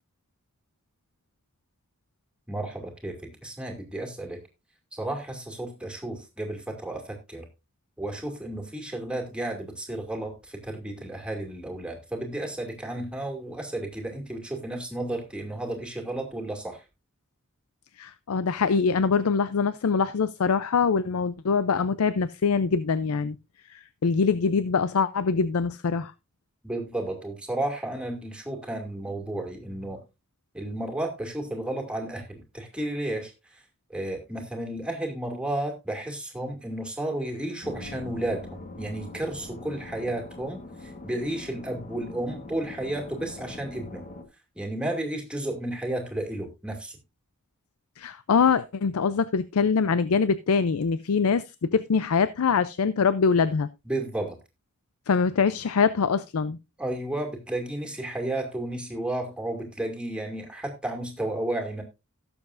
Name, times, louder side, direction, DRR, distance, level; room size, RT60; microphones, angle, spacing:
voice 1, 2.5-4.4 4.9-7.5 8.0-16.8 26.6-30.0 30.5-33.6 33.9-44.1 44.6-47.0 53.9-54.4 56.8-61.8, right 1 dB, 5° right, 2 dB, 2.4 m, -32 dB
voice 2, 18.0-23.4 23.7-26.1 48.0-53.7 55.1-56.6, left 5 dB, 80° left, 15 dB, 0.5 m, -24 dB
sound 1, 37.6-44.2, left 2 dB, 40° left, 1.3 m, -42 dB
17.5 x 7.0 x 2.5 m, 0.25 s
head